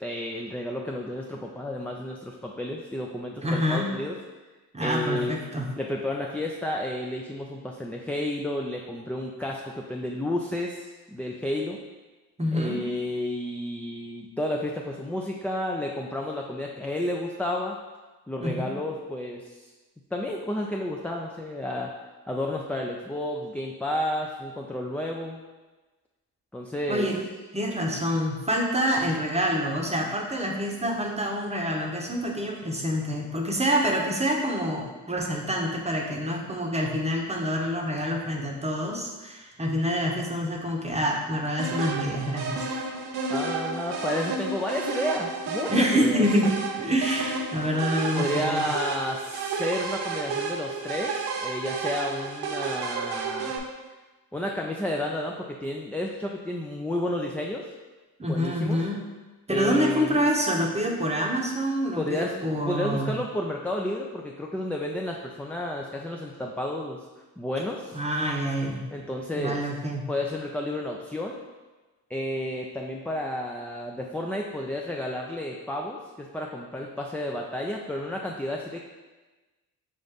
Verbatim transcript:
eh, el regalo que nos dio nuestro papá, además de nuestros papeles y documentos para Estados Unidos. Ah, eh, le prepararon la fiesta, eh, le hicimos un pastel de Halo, le compré un casco que prende luces del Halo. Uh-huh. eh, y toda la fiesta fue su música, le compramos la comida que a él le gustaba, los regalos, uh-huh. pues también cosas que le gustaban, no sé, a, adornos para el Xbox, Game Pass, un control nuevo. Entonces... Oye, tienes razón, falta el regalo, o sea, aparte de la fiesta falta un regalo, que sea un pequeño presente, porque sea, pero que sea como resaltante, para que no es como que al final cuando abren los regalos frente a todos, al final de la fiesta no sea como que, ah, me regalas unas medias, gracias. Ah, para eso tengo varias ideas, muchas. La verdad, no podría ser una combinación de los tres, eh, ya sea una... Una camisa de Dan Dan, porque tienen, he escuchado que tienen muy buenos diseños, buenísimos. Uh-huh. ¿Pero dónde compro eso? ¿Lo pido por Amazon? ¿Podrías, por... podrías buscarlo por Mercado Libre? Porque creo que es donde venden las personas que hacen los estampados buenos. Ah, ya, ya. Entonces, vale, puede ser Mercado Libre una opción. Eh, también para de Fortnite podrías regalarle pavos, que es para comprar el pase de batalla, pero en una cantidad así de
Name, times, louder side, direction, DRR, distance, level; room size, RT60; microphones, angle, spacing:
voice 1, 0.0-4.1 4.8-5.4 5.8-11.8 12.5-17.8 18.3-19.6 20.1-21.9 22.3-25.4 26.5-27.1 43.3-46.3 48.1-53.5 54.3-57.6 58.2-58.8 59.5-60.2 61.9-62.3 62.7-67.0 67.4-68.0 68.9-69.6 70.1-71.4 72.1-78.8, left 1 dB, 5° left, -1 dB, 0.4 m, -31 dB
voice 2, 3.4-3.9 4.7-5.7 12.4-12.8 18.4-18.7 26.9-27.2 27.5-42.7 45.7-48.7 58.2-59.0 59.5-63.2 67.9-68.9 69.3-70.1, equal, 15° right, 0 dB, 0.9 m, -27 dB
sound 1, 41.6-53.6, right 4 dB, 75° right, 0.7 m, -32 dB
5.6 x 2.5 x 3.5 m, 1.2 s
cardioid pair, 60°, 38 cm